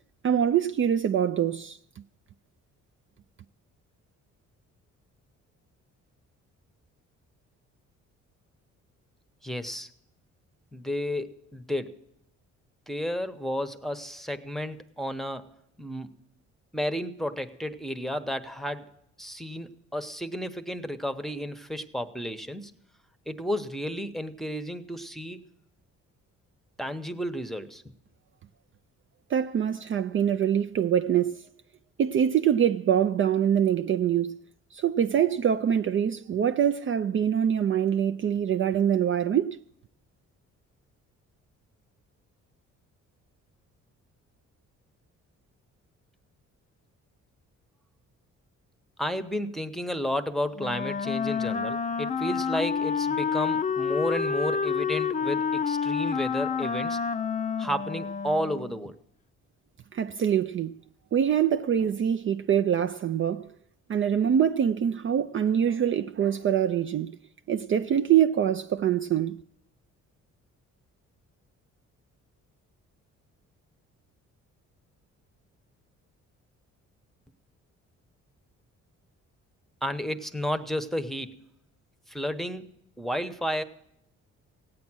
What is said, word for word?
I'm always curious about those. Yes, they did. There was a segment on a m- marine protected area that had seen a significant recovery in fish populations. It was really encouraging to see tangible results. That must have been a relief to witness. It's easy to get bogged down in the negative news. So, besides documentaries, what else have been on your mind lately regarding the environment? I've been thinking a lot about climate change in general. It feels like it's become more and more evident with extreme weather events happening all over the world. Absolutely. We had the crazy heat wave last summer, and I remember thinking how unusual it was for our region. It's definitely a cause for concern. And it's not just the heat, flooding, wildfire,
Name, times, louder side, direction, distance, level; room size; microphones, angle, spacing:
voice 1, 0.2-1.8 29.3-31.3 32.0-34.4 34.7-39.6 59.9-60.7 61.1-63.5 63.9-67.1 67.5-69.4, right 9 dB, 45° right, 0.5 m, -24 dB
voice 2, 9.4-9.9 10.7-12.0 12.9-15.5 15.8-16.1 16.7-18.9 19.2-22.7 23.3-25.4 26.8-27.8 49.0-57.0 57.6-59.0 79.8-81.5 82.1-82.7 83.0-83.6, equal, ahead, 0.9 m, -32 dB
Wind instrument woodwind instrument, 50.6-58.8, left 6 dB, 25° left, 0.5 m, -29 dB
17.0 x 8.5 x 6.2 m
cardioid pair, 90°, 30 cm